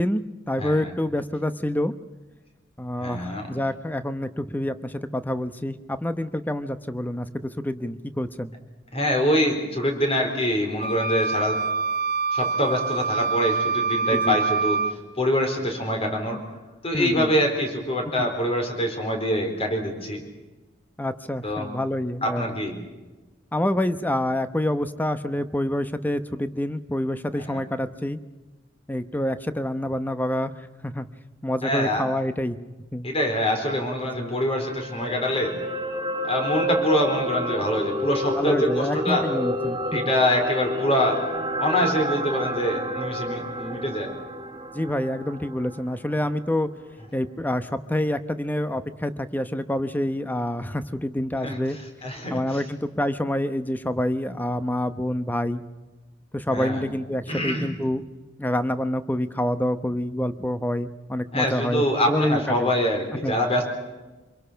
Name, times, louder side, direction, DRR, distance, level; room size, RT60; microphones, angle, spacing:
voice 1, 0.0-1.9 2.8-8.5 14.1-14.4 16.9-17.3 18.2-18.3 21.0-22.6 23.5-28.2 28.9-30.5 30.8-31.1 31.4-32.6 32.9-33.1 34.1-34.4 38.4-39.8 44.7-46.7 47.1-51.8 52.3-55.6 56.3-58.0 58.4-62.7 63.2-63.4, left 1 dB, 10° left, 11 dB, 0.9 m, -27 dB
voice 2, 0.6-0.9 3.0-3.5 8.9-11.6 12.3-16.4 16.8-20.2 21.4-21.7 22.2-22.8 27.3-27.6 31.6-32.1 33.0-35.6 36.2-39.3 39.9-41.3 41.6-44.2 51.4-51.6 52.0-52.4 56.5-56.9 57.3-57.7 61.3-63.7, equal, 30° left, 4 dB, 4.3 m, -25 dB
sound 1, 10.8-15.0, right 4 dB, 55° right, 1.0 m, -25 dB
sound 2, 34.5-46.9 47.2-47.4, equal, 25° right, 2.8 m, -30 dB
25.5 x 23.0 x 5.8 m, 1.2 s
head